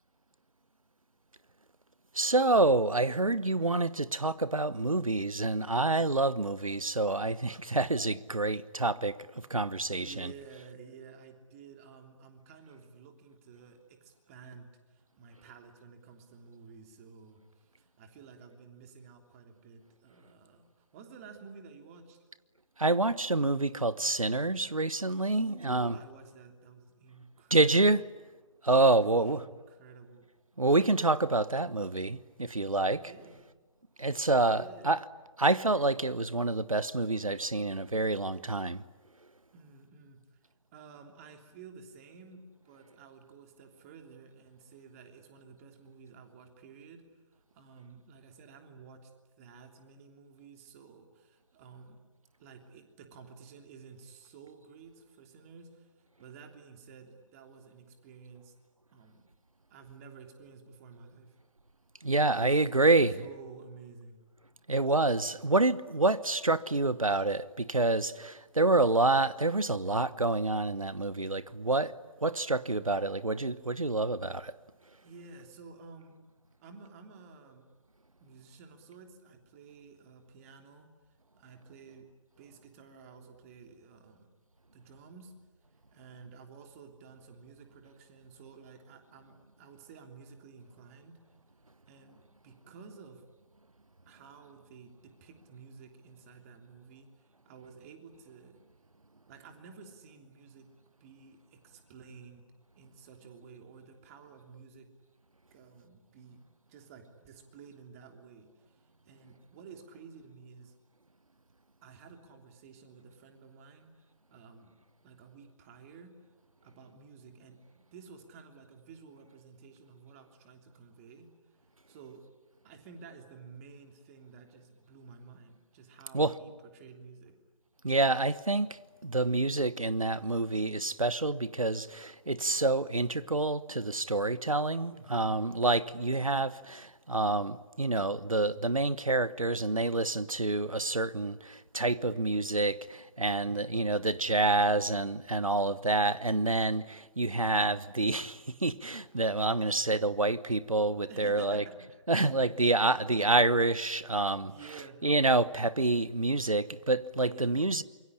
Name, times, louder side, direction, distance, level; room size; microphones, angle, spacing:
voice 1, 2.1-10.3 22.8-26.0 27.5-28.0 28.6-29.5 30.6-33.1 34.0-35.0 35.4-38.8 62.0-63.3 64.7-71.9 72.2-74.5 126.1-126.3 127.8-128.8 129.0-151.6 152.1-157.8, right 2 dB, 90° right, 1.1 m, -28 dB
voice 2, 9.9-22.2 25.3-28.0 28.7-30.3 32.8-33.4 34.5-34.9 39.5-40.4 40.7-47.0 47.5-49.1 49.4-52.0 52.4-58.5 58.9-59.2 59.7-61.3 62.1-64.2 75.0-76.2 76.6-77.7 78.2-80.9 81.4-82.1 82.4-84.3 84.7-85.3 85.9-91.2 91.9-93.2 94.0-97.1 97.4-98.6 99.3-100.7 101.0-102.5 102.8-104.9 105.5-106.4 106.7-110.7 111.8-113.9 114.3-114.7 115.0-116.1 116.6-121.3 121.9-122.2 122.6-127.3 134.9-135.4 143.4-143.8 151.1-152.3 154.4-155.0 157.2-157.6, right 5 dB, 25° right, 3.2 m, -52 dB
26.0 x 23.0 x 10.0 m
figure-of-eight pair, 140°, 17 cm